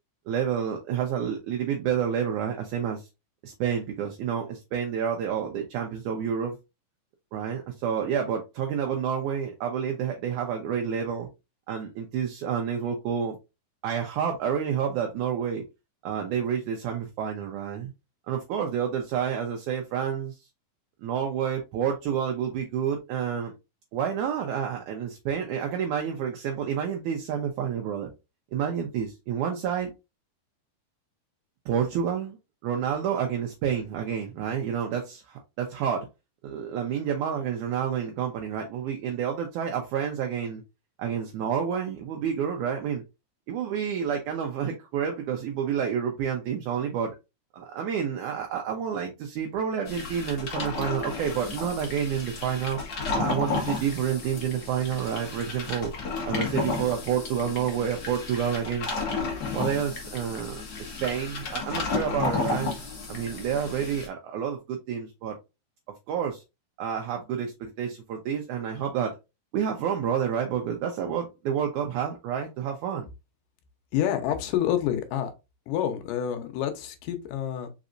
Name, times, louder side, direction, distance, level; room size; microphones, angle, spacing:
voice 1, 0.3-3.1 3.4-6.6 7.3-11.3 11.7-13.4 13.8-15.6 16.0-17.9 18.3-20.3 21.0-23.5 23.9-28.1 28.5-29.9 31.7-32.4 32.6-36.1 36.4-40.6 41.0-43.0 43.5-47.1 47.5-52.8 53.1-55.9 56.3-59.0 59.5-62.7 63.1-65.4 66.1-66.4 66.8-69.2 69.5-73.1, right 8 dB, 75° right, 2.0 m, -29 dB
sound 1, 49.9-64.1, left 4 dB, 60° left, 1.1 m, -33 dB
voice 2, 73.9-75.3 75.7-77.7, left 10 dB, 75° left, 2.4 m, -28 dB
5.2 x 4.1 x 2.5 m
omnidirectional pair, 4.0 m